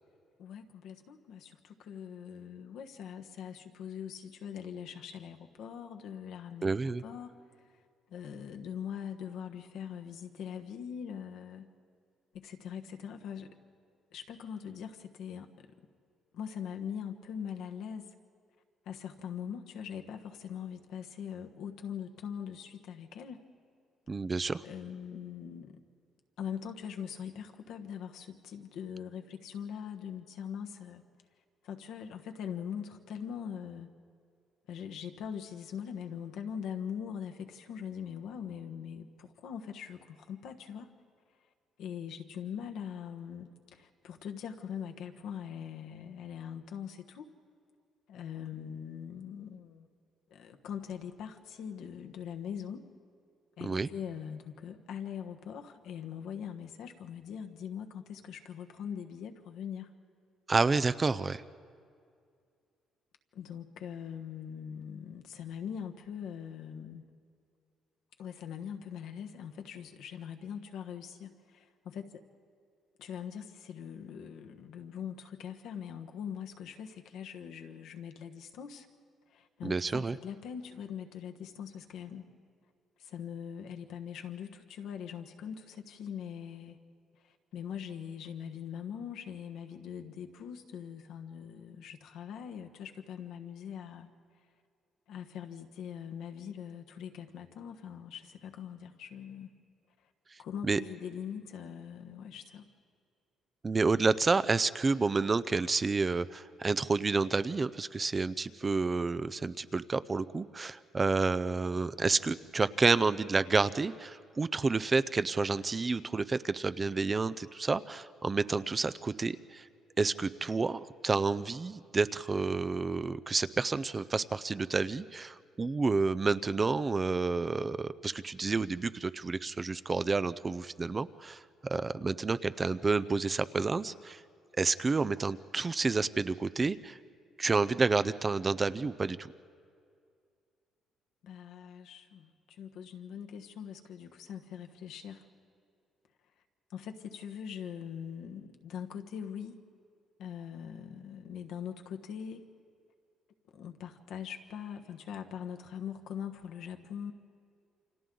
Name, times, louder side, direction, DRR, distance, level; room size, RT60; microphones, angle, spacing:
voice 1, 0.4-7.3 8.1-11.7 12.3-13.6 14.1-15.5 16.3-18.1 18.8-23.4 24.6-25.7 26.4-31.0 31.6-33.9 34.7-40.9 41.8-47.3 48.1-49.9 50.3-52.9 53.6-59.9 63.3-67.0 68.2-72.2 73.0-78.9 79.3-82.3 83.0-86.8 87.5-94.1 95.1-99.5 100.4-102.6 141.2-145.2 146.7-149.6 150.2-152.5 153.5-157.1, left 8 dB, 80° left, 4 dB, 1.3 m, -42 dB
voice 2, 6.6-7.0 24.1-24.6 53.6-53.9 60.5-61.4 79.6-80.2 100.6-100.8 103.6-119.7 120.0-134.2 134.6-137.0 137.4-139.3, right 4 dB, 30° right, 14 dB, 0.5 m, -29 dB
29.0 x 25.5 x 3.9 m, 2.3 s
cardioid pair, 95°, 0 cm